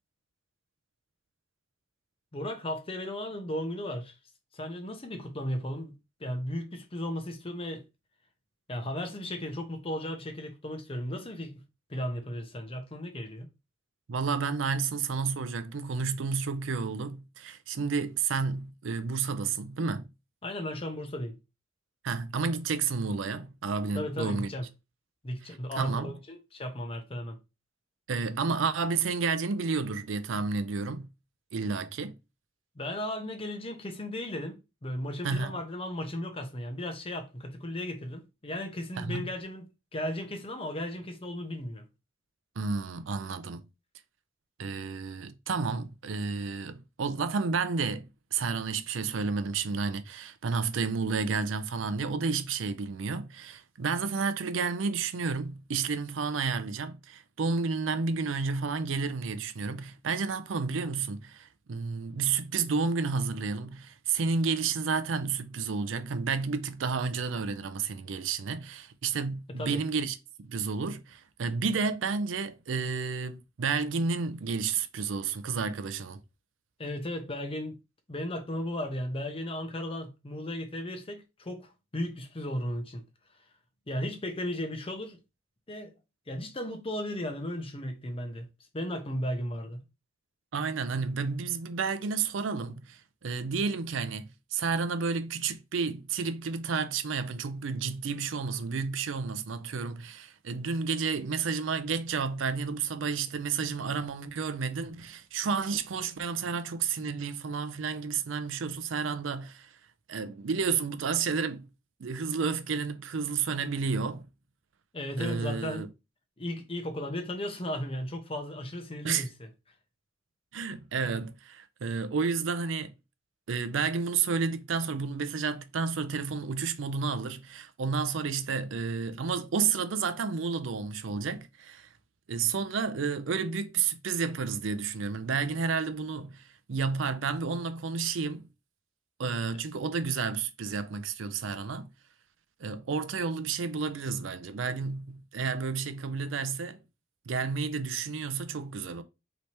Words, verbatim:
Burak, haftaya benim abinin doğum günü var. Sence nasıl bir kutlama yapalım? Yani büyük bir sürpriz olması istiyorum ve yani habersiz bir şekilde çok mutlu olacağı bir şekilde kutlamak istiyorum. Nasıl bir plan yapabiliriz sence? Aklına ne geliyor? Valla ben de aynısını sana soracaktım. Konuştuğumuz çok iyi oldu. Şimdi sen e, Bursa'dasın, değil mi? Aynen, ben şu an Bursa'dayım. Heh, ama gideceksin Muğla'ya Tabii abinin tabii doğum günü gideceğim. için. Gideceğim. Abim Tamam. doğum için şey yapmam, ertelemem. E, ama abi senin geleceğini biliyordur diye tahmin ediyorum. İlla ki. Ben abime geleceğim kesin değil dedim. Böyle maçım Hı falan hı, var dedim ama maçım yok aslında yani. Biraz şey yaptım. Katakulli'ye getirdim. Yani hı kesin benim hı. geleceğim, geleceğim kesin ama o geleceğim kesin olduğunu bilmiyor. Hmm, anladım. E, tamam. E, o zaten ben de Serhan'a hiçbir şey söylemedim şimdi hani ben haftaya Muğla'ya geleceğim falan diye. O da hiçbir şey bilmiyor. Ben zaten her türlü gelmeyi düşünüyorum. İşlerimi falan ayarlayacağım. Doğum gününden bir gün önce falan gelirim diye düşünüyorum. Bence ne yapalım biliyor musun? Hmm, Bir sürpriz doğum günü hazırlayalım. Senin gelişin zaten sürpriz olacak. Hani belki bir tık daha önceden öğrenir ama senin gelişini. İşte E tabii. benim gelişim sürpriz olur. E, Bir de bence e, Belgin'in gelişi sürpriz olsun kız arkadaşının. Evet evet, Belge'nin benim aklımda bu vardı yani. Belge'ni Ankara'dan Muğla'ya getirebilirsek çok büyük bir sürpriz olur onun için. Yani hiç beklemeyeceği bir şey olur. Ve yani cidden mutlu olabilir yani. Böyle düşünmekteyim ben de. Benim aklımda Belgin vardı. Aynen hani be- biz bir Belgin'e soralım. E, diyelim ki hani Serhan'a böyle küçük bir tripli bir tartışma yapın. Çok büyük ciddi bir şey olmasın. Büyük bir şey olmasın atıyorum. E, dün gece mesajıma geç cevap verdin ya da bu sabah işte mesajımı aramamı görmedin. Şu an hiç konuşmayalım Serhan çok sinirliyim falan filan gibisinden bir şey olsun. Serhan da e, biliyorsun bu tarz şeylere hızlı öfkelenip hızlı sönebiliyor. Evet evet, zaten E, ilk ilkokuldan beri tanıyorsun abim yani. Çok fazla aşırı sinirli birisi. Evet. Ee, o yüzden hani e, Belgin bunu söyledikten sonra bunu mesaj attıktan sonra telefonun uçuş moduna alır. Ondan sonra işte e, ama o sırada zaten Muğla'da olmuş olacak. E, sonra e, öyle büyük bir sürpriz yaparız diye düşünüyorum. Yani Belgin herhalde bunu yapar. Ben bir onunla konuşayım. E, çünkü o da güzel bir sürpriz yapmak istiyordu Serhan'a. E, orta yollu bir şey bulabiliriz bence. Belgin eğer böyle bir şey kabul ederse gelmeyi de düşünüyorsa çok güzel o.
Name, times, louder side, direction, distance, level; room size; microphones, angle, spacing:
voice 1, 2.3-4.1 4.5-5.9 6.2-7.8 8.7-11.6 11.9-13.5 20.4-21.4 23.9-24.7 25.2-27.4 32.8-41.8 69.6-69.8 76.8-77.8 78.1-83.0 83.9-85.2 85.7-85.9 86.3-88.5 88.7-89.8 114.9-115.9 116.4-119.5, left 1 dB, 30° left, 0.8 m, -35 dB
voice 2, 14.1-20.0 22.0-24.5 25.7-26.1 28.1-31.1 31.5-32.2 35.2-35.5 39.0-39.3 42.6-43.7 44.6-76.2 90.5-109.7 110.1-111.7 112.0-114.3 115.2-115.9 119.0-119.3 120.5-122.9 123.5-131.9 132.3-138.5 139.2-141.9 142.6-146.8 147.3-149.0, right 5 dB, 75° right, 0.5 m, -31 dB
3.3 x 3.0 x 4.1 m
head